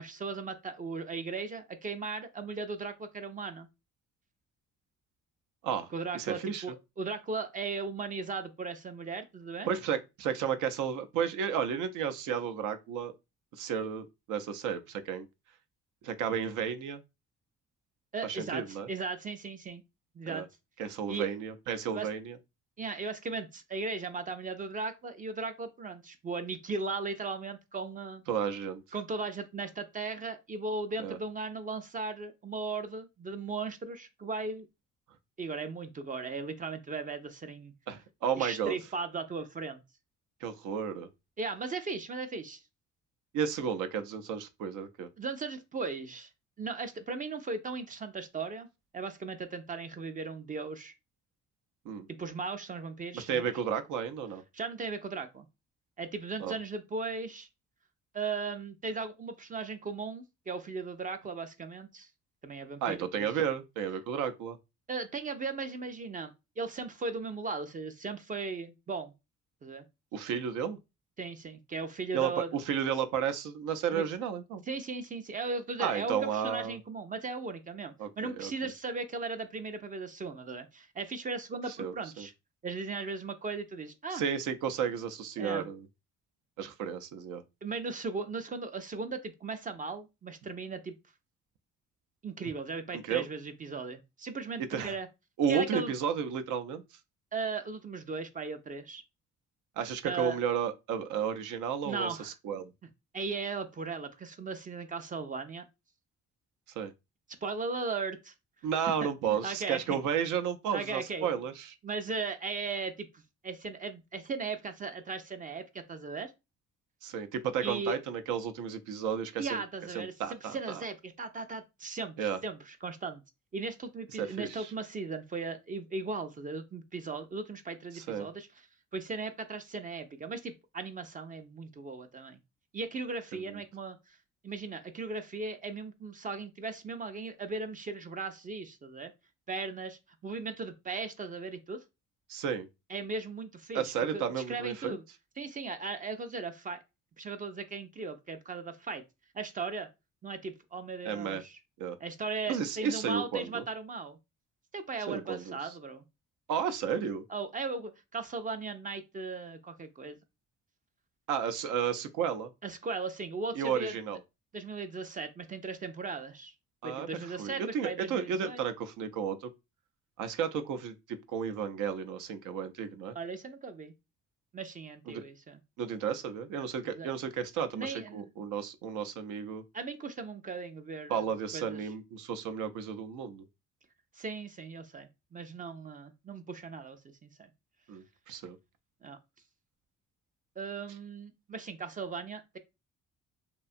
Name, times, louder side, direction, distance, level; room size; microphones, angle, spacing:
voice 1, 0.0-3.7 5.9-9.7 18.1-19.8 20.2-20.4 21.1-21.3 21.9-22.1 22.8-28.2 28.9-34.7 35.4-37.7 38.4-39.8 41.4-42.6 45.2-46.3 46.6-48.7 48.9-50.9 52.1-53.5 54.5-55.5 56.0-57.5 58.1-62.1 62.4-63.3 64.9-69.1 69.6-69.8 71.2-72.5 73.9-74.1 74.7-82.3 82.6-84.2 85.4-85.7 87.6-91.0 92.2-95.1 95.5-95.9 97.3-99.0 100.0-100.4 101.8-102.3 103.1-105.6 107.4-108.3 109.0-110.0 110.7-111.3 111.8-113.1 113.4-116.3 117.6-118.0 119.4-123.2 123.5-128.7 128.9-132.4 132.7-134.2 134.4-139.1 139.5-141.8 142.9-145.0 145.4-146.8 147.2-149.0 149.3-149.9 150.2-151.6 152.0-154.2 154.7-156.0 157.3-160.2 162.6-164.0 164.5-166.5 166.8-168.6 173.1-173.9 174.5-175.6 176.8-177.1 177.7-178.2 179.7-181.2 181.5-181.8 184.1-187.5 189.0-189.2 190.6-192.6, right 4 dB, 30° right, 0.4 m, -37 dB
voice 2, 5.6-6.6 9.6-13.1 13.6-15.3 16.0-17.0 18.2-18.9 20.3-20.5 20.8-22.4 28.3-28.8 31.0-31.2 37.9-38.8 40.4-41.1 43.3-45.1 51.9-52.1 53.1-54.4 56.4-56.5 62.8-64.6 70.1-70.8 72.1-74.6 75.8-76.8 78.0-78.5 81.7-82.3 84.1-85.9 86.6-87.4 92.9-93.3 94.7-94.9 95.4-96.8 99.8-102.7 106.8-106.9 108.6-111.8 117.0-119.6 119.9-120.8 122.2-122.4 124.2-124.7 127.9-128.3 133.5-133.6 142.3-142.7 143.7-145.0 151.0-151.4 151.8-152.0 152.5-153.6 155.1-155.6 156.5-157.2 161.3-162.5 163.6-164.2 166.8-167.1 167.4-169.5 170.2-173.1 175.1-175.2 175.8-179.6 181.1-183.4 187.9-188.6, right 7 dB, 85° right, 0.5 m, -33 dB
2.7 x 2.2 x 2.4 m
cardioid pair, 90°, 30 cm